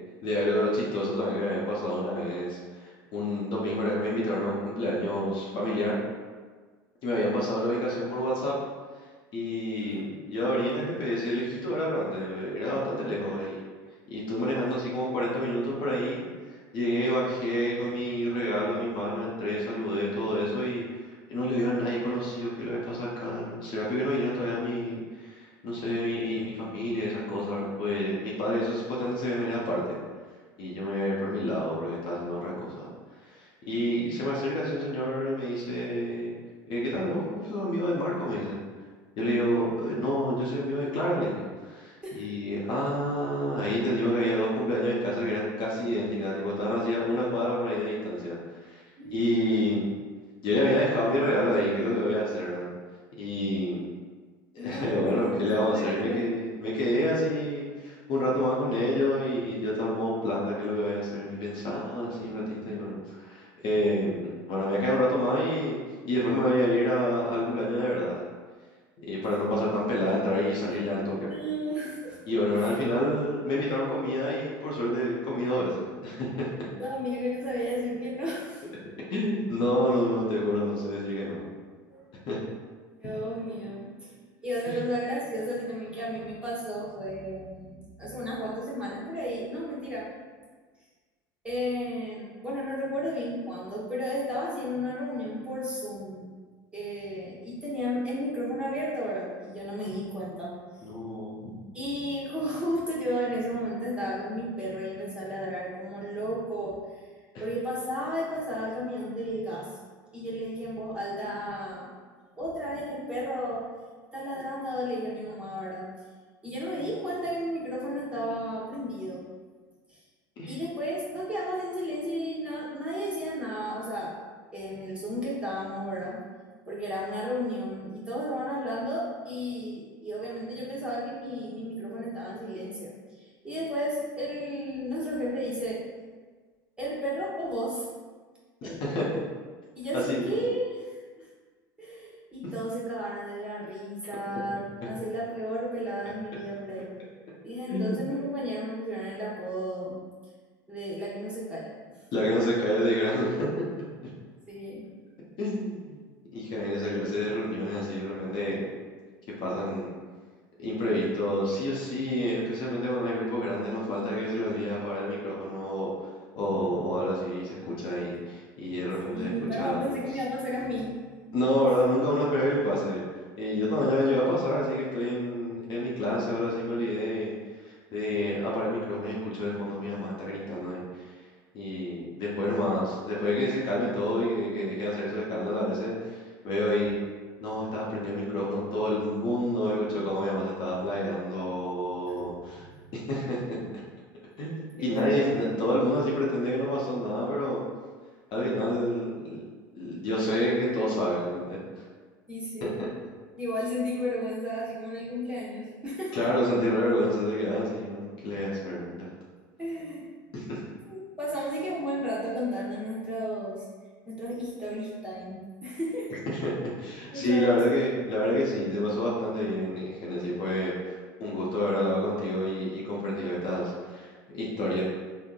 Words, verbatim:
De algo algo chistoso también que me había pasado una vez. Un domingo era que me invitaron a un cumpleaños familiar y me habían pasado la ubicación por WhatsApp y yo abrí en el G P S y lejito era realmente, era bastante lejos de ahí. Y estuve manejando así como cuarenta minutos por ahí. Llegué, bajé con mi regalo en mis manos, entré, saludé, todo eso y, y no le vi a nadie conocido. ¿Qué le pasa acá? ¿Será que no vinieron todavía mi, no sé, mi, mi familia, esas cosas, ¿verdad? Pues mis padres, esos supuestamente se ven aparte. Y yo me voy a ir por mi lado porque estaba haciendo otra cosa. Y, y se me acerca así un señor y me dice, eh, ¿qué tal vos? Sos amigo de Marco, me dice. Yo le digo, "Eh, no, yo soy amigo de Clara", le digo. Y, ah, ahí entendió que había dos cumpleaños en casa que eran casi idénticas, tipo, estaban así a una cuadra por ahí de distancia. Y yo le había dejado mi regalo ahí, ¿qué es lo que voy a hacer, verdad? Y bueno, ¿qué le vamos a hacer? Me quedé, me quedé así un rato más con ellos y ya estaba en modo planta, ¿qué es lo que voy a hacer? Y pensaba así un ratito y bueno. Eh, bueno, me voy a quedar un rato más y, y después me voy a ir a- al cumpleaños de verdad. Y para no pasar tan pelada, entrar y salir al toque. Mm. Y bueno, al final me invitaron comida y por suerte comí dos veces. No, amigo, que no sabía decir que no. No, no, no, te juro, no sé decir que no. Dios mío. Y otra cosa graciosa que también que a mí me pasó fue hace unas cuantas semanas por ahí. No, mentira. Eh, bueno, no recuerdo bien cuándo, pero estaba haciendo una reunión por Zoom eh, y tenía el micrófono abierto, ¿verdad? Y yo no me di cuenta. No. Y justo yo en ese momento estaba con mi perro y empecé a ladrar como loco, porque pasaba y pasaba el camión del gas. Y yo le dije en voz alta, otra vez el perro está ladrando, le dije a mi mamá, ¿verdad? Y yo no me di cuenta que mi micrófono estaba prendido. Y después nos quedamos en silencio y no- nadie decía nada, o sea, en el Zoom que estábamos, ¿verdad? Porque era una reunión y todos estaban hablando y, y obviamente yo pensaba que mi, mi micrófono estaba en silencio. Y después el, nuestro jefe dice, ¿el perro o vos? Y yo así, Así. ¿qué? Y todos se cagaron de la risa, así la peor pelada de mi vida por ahí. Y desde entonces mis compañeros me pusieron el apodo de la que no se calla. La que no se cae de grande. Sí. Hija, en esa clase de reuniones así de repente que pasan imprevistos, sí o sí, especialmente cuando hay grupos grandes, no falta que se les olvide apagar el micrófono o, o, o algo así y se escucha y, y de repente se Sí, no, escucha. pensé que me iba a pasar a mí. No, ¿verdad? Nunca uno espera que le pase. Eh, yo también ya me llegó a pasar, así que estoy en, en mi clase, ahora sí me olvidé de, de apagar el micrófono y escucho de fondo a mi mamá está gritando y, y después nomás, después de que se calme todo y que, que deje de hacer esos escándalos a veces, veo ahí, no, estaba prendido el micrófono, todo el mundo escuchó cómo mi mamá se estaba playando. Y nadie, Sí. todo el mundo así pretende que no pasó nada, pero al final yo sé que todos saben, ¿entendés? Y sí. Igual sentí vergüenza, así como en el cumpleaños. Claro, sentí re vergüenza de que, ah, sí, bueno, ¿qué le voy a hacer en esto? Pasamos y que un buen rato contando nuestros, nuestros stories time. Sí, la verdad Nuestros... que, la verdad que sí, se pasó bastante bien, eh, Génesis, fue un gusto haber hablado contigo y, y compartir estas historias.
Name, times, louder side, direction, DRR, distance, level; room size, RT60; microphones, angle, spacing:
voice 1, 0.2-6.0 7.0-8.5 9.3-13.6 14.1-20.8 21.3-30.0 30.6-32.9 33.3-36.3 36.7-38.6 39.2-48.8 49.1-49.9 50.4-52.7 53.2-53.9 54.5-65.8 66.0-68.2 69.1-71.4 72.3-76.7 79.1-81.4 82.3-82.4 84.7-84.8 100.8-101.6 120.4-120.5 138.6-139.1 140.1-140.2 147.6-148.0 152.1-153.6 155.4-156.0 156.3-158.7 159.4-159.9 160.6-165.9 166.4-169.9 171.3-173.0 173.4-177.3 177.6-180.8 181.5-186.2 186.4-186.9 187.4-192.6 192.9-193.6 194.4-197.6 198.3-199.4 199.8-201.6 202.8-202.9 206.1-209.1 210.3-210.6 216.1-224.8, equal, 45° left, -4 dB, 0.7 m, -28 dB
voice 2, 9.8-10.1 42.0-42.3 49.0-49.4 54.6-56.3 71.3-72.2 72.5-72.7 76.8-78.7 81.9-82.1 83.0-84.1 84.4-90.1 91.4-96.3 96.7-100.5 101.7-106.8 107.4-109.7 110.1-111.9 112.4-113.6 114.1-115.9 116.4-119.2 120.5-124.1 124.5-126.2 126.7-132.9 133.2-135.8 136.8-137.9 138.6-138.8 139.8-140.9 141.2-141.3 141.8-146.9 147.4-150.0 150.7-151.7 154.5-154.8 169.1-170.9 192.1-192.6 194.8-196.0 202.3-202.9 203.4-206.2 209.6-210.1 210.8-213.6 214.1-216.1 217.1-217.6, equal, 10° right, -7 dB, 0.9 m, -33 dB
3.5 x 2.1 x 2.2 m, 1.4 s
hypercardioid pair, 75°, 11 cm